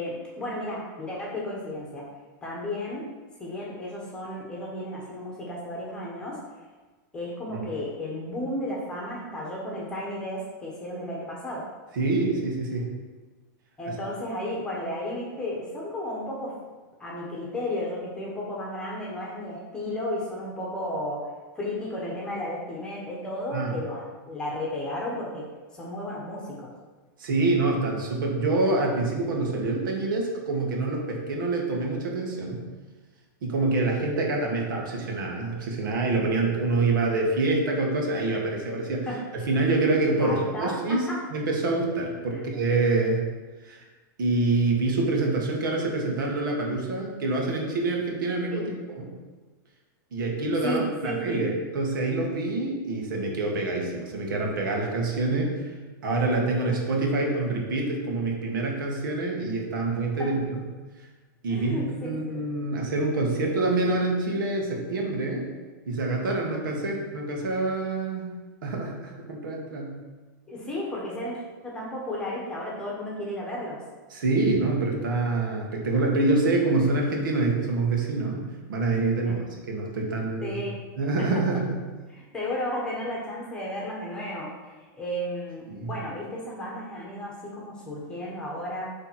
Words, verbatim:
Bueno, mira, mira acá qué coincidencia. También, si bien ellos son, ellos vienen haciendo música hace varios años, es como uh-huh. que el boom de la fama estalló con el Tiny Desk que hicieron el año pasado. Sí, sí, sí, sí. Entonces ahí, bueno, de ahí, viste, son como un poco, a mi criterio, yo que estoy un poco más grande, no es mi estilo y son un poco friki con el tema de la vestimenta y todo, uh-huh. pero la repegaron porque son muy buenos músicos. Sí, no, están súper. Yo al principio cuando salió el Tiny Desk, como que no lo pesqué, no le tomé mucha atención. Y como que la gente acá también estaba obsesionada, obsesionada y lo ponían, uno iba de fiesta con cosas, y aparecía, aparecía. Al final yo creo que por osmosis me empezó a gustar, porque... Eh, y vi su presentación que ahora se presentaron en Lollapalooza, que lo hacen en Chile y Argentina al mismo tiempo. Y aquí lo daban sí, la regla. Entonces ahí los vi y se me quedó pegadísimo, se me quedaron pegadas las canciones. Ahora las tengo en Spotify con repeat, como mis primeras canciones, y estaban muy interesantes. Y vi hacer un concierto también ahora en Chile en septiembre, y se agastaron, no alcancé, no alcancé a comprar entradas. Sí, porque se han hecho tan populares que ahora todo el mundo quiere ir a verlos. Sí, no, pero está espectacular. Pero yo sé, como son argentinos y somos vecinos, van a venir de nuevo, así que no estoy tan... Sí. Seguro vas a tener la chance de verlos de nuevo. Eh, bueno, viste, esas bandas que han ido así como surgiendo ahora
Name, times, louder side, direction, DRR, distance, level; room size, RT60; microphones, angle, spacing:
voice 1, 0.0-2.1 2.4-3.1 3.4-6.4 7.1-11.6 13.8-16.5 17.0-21.3 21.5-25.5 25.7-26.7 39.1-39.2 40.2-41.2 42.3-42.4 48.5-48.6 50.6-51.4 60.2-60.3 61.5-62.4 70.5-73.8 79.2-79.5 80.4-80.8 81.2-81.4 82.1-88.9, left 1 dB, 5° left, -4 dB, 1.1 m, -33 dB
voice 2, 12.0-12.9 23.5-23.7 27.2-32.6 33.4-39.1 39.5-43.2 43.6-43.8 44.2-48.7 49.0-49.1 50.1-55.7 56.0-60.6 61.4-65.5 65.9-68.3 68.6-70.0 74.1-78.4 78.7-80.6 81.0-81.8 85.7-85.9, right 2 dB, 75° right, 0 dB, 1.9 m, -26 dB
10.0 x 3.5 x 4.5 m, 1.3 s
supercardioid pair, 175°, 11 cm